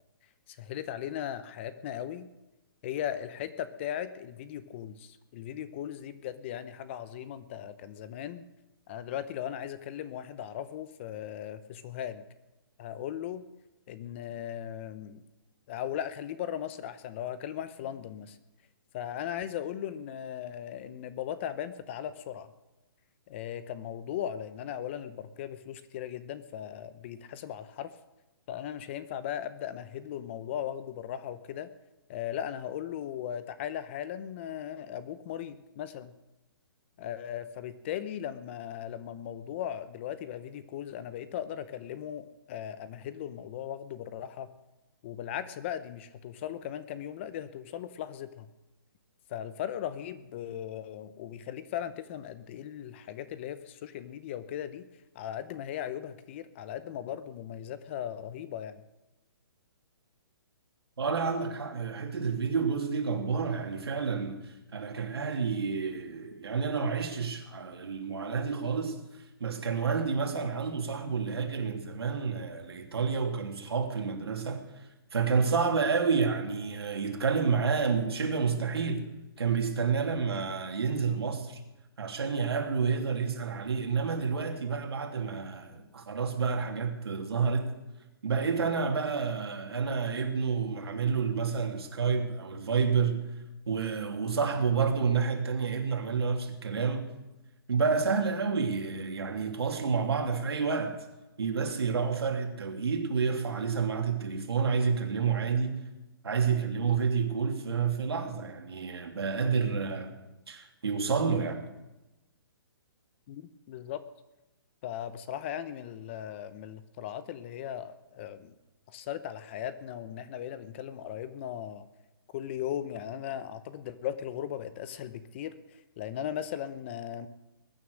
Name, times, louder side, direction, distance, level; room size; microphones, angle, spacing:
voice 1, 0.5-2.3 2.8-8.4 8.9-12.3 12.8-13.4 13.9-15.2 15.7-18.4 18.9-22.5 23.3-27.9 28.5-31.7 32.1-36.1 37.0-44.5 45.0-48.5 49.3-54.8 55.1-58.8 113.3-114.0 114.8-118.5 118.9-121.9 122.3-125.5 126.0-127.3, left 10 dB, 30° left, 0.8 m, -38 dB
voice 2, 61.0-64.4 64.7-69.0 69.4-74.7 75.1-79.1 79.4-81.6 82.0-87.7 88.2-93.4 93.7-97.1 97.7-101.0 101.4-105.8 106.2-110.1 110.5-111.6, right 5 dB, 85° right, 3.0 m, -29 dB
21.0 x 9.7 x 6.5 m
hypercardioid pair, 165°, 13 cm